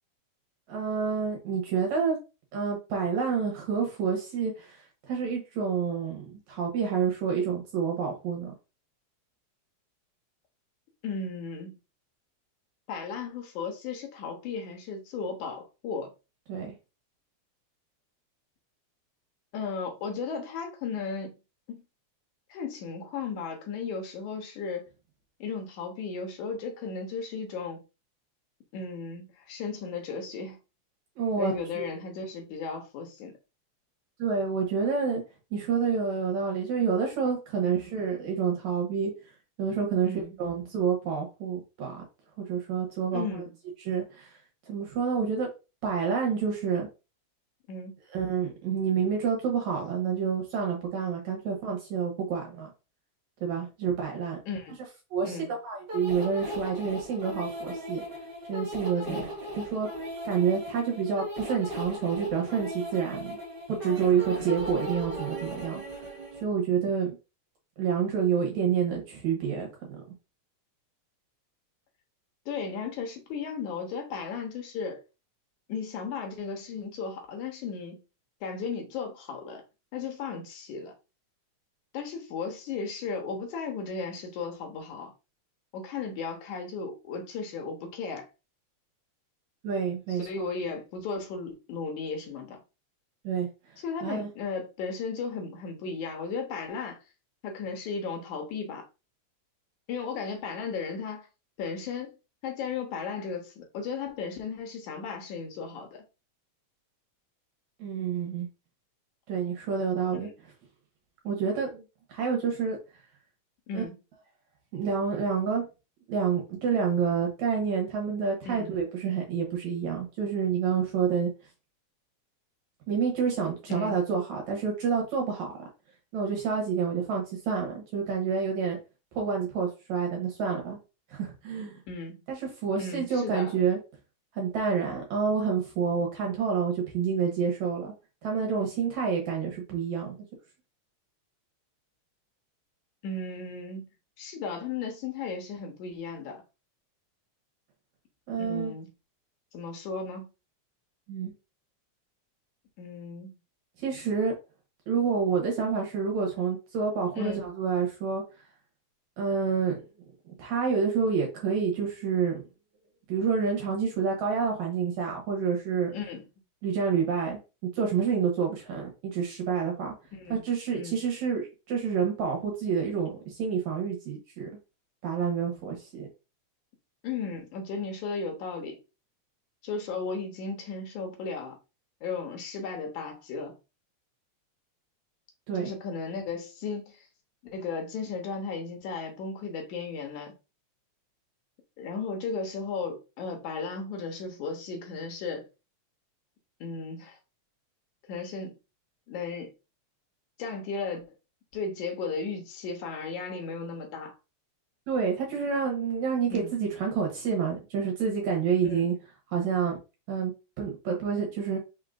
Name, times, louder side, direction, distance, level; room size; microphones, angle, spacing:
voice 1, 0.7-2.2 2.5-8.5 16.5-16.7 31.2-31.9 34.2-35.2 35.5-39.1 39.6-40.1 40.4-42.0 42.4-43.4 43.8-44.3 44.7-45.5 45.8-46.9 48.1-52.7 53.4-54.4 55.1-58.0 58.5-59.3 59.7-59.9 60.3-63.4 63.7-66.0 66.4-67.2 67.8-69.7 89.6-90.3 93.2-93.5 94.0-94.3 107.8-108.5 109.3-110.5 111.2-111.8 112.1-112.8 113.7-113.8 114.7-115.6 116.1-121.3 122.9-125.5 126.1-128.8 129.1-130.8 131.1-131.8 132.3-132.4 132.6-133.8 134.3-137.9 138.2-140.2 148.3-148.7 151.1-151.3 153.8-154.3 154.9-158.2 159.2-159.8 160.4-162.4 163.1-165.9 166.6-167.4 167.7-169.9 170.3-174.5 175.0-176.1 185.5-185.7 204.9-209.0 209.3-209.8 210.1-211.6, right 6 dB, 70° right, 2.3 m, -28 dB
voice 2, 11.0-11.8 12.9-16.1 19.5-21.4 21.7-21.8 22.5-24.9 25.4-27.8 28.7-30.6 31.4-33.4 37.6-37.9 40.0-40.4 43.1-43.6 47.7-48.0 54.5-54.8 55.2-55.5 59.0-59.3 72.5-75.0 75.7-78.0 78.4-79.6 79.9-80.9 81.9-85.1 85.7-88.3 90.1-92.6 93.8-97.0 97.4-98.9 99.9-101.3 101.6-102.2 102.4-106.0 110.2-110.3 113.7-114.0 118.4-118.7 123.7-124.0 131.9-132.2 132.8-133.5 143.0-143.9 144.2-146.4 148.4-148.9 149.5-150.3 152.8-153.3 157.2-157.5 165.9-166.2 170.1-170.4 170.7-171.0 177.0-178.8 179.6-181.6 182.0-183.6 185.6-187.1 187.4-190.3 191.8-195.5 196.6-197.2 198.1-198.6 199.1-199.5 200.4-201.0 201.5-204.2 206.3-206.5 208.6-208.9, left 4 dB, 75° left, 2.4 m, -35 dB
sound 1, 55.9-66.4, right 1 dB, 25° right, 1.2 m, -37 dB
5.4 x 3.7 x 2.6 m
omnidirectional pair, 3.6 m